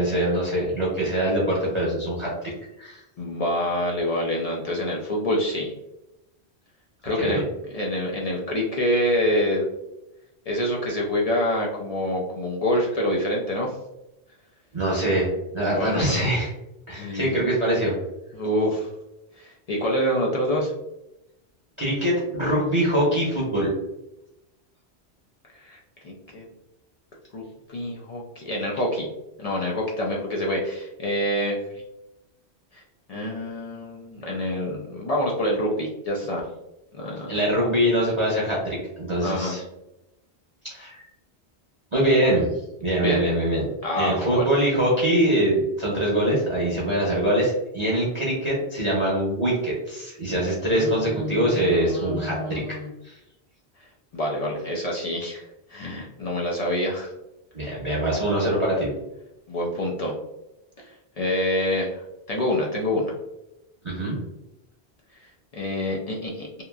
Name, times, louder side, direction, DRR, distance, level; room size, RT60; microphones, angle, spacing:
voice 1, 0.0-2.3 2.8-3.0 7.2-7.4 14.7-15.3 15.5-16.5 16.9-17.9 21.8-23.7 37.3-39.6 40.7-41.1 41.9-42.5 42.8-43.7 43.9-52.6 53.0-53.2 57.5-58.9 63.8-64.2, right 1 dB, 35° right, -5 dB, 0.6 m, -23 dB
voice 2, 3.2-5.7 7.0-7.4 7.7-9.7 10.5-13.8 15.7-16.2 17.0-17.5 18.3-18.9 19.3-20.7 25.5-26.5 27.3-29.1 29.4-31.8 32.7-32.8 33.1-36.5 36.9-37.3 39.2-39.6 43.0-43.2 43.8-44.5 50.6-52.9 53.8-57.1 59.5-60.2 60.8-63.1 65.1-66.5, left 1 dB, 60° left, -2 dB, 0.4 m, -27 dB
2.9 x 2.4 x 2.3 m, 0.92 s
omnidirectional pair, 1.1 m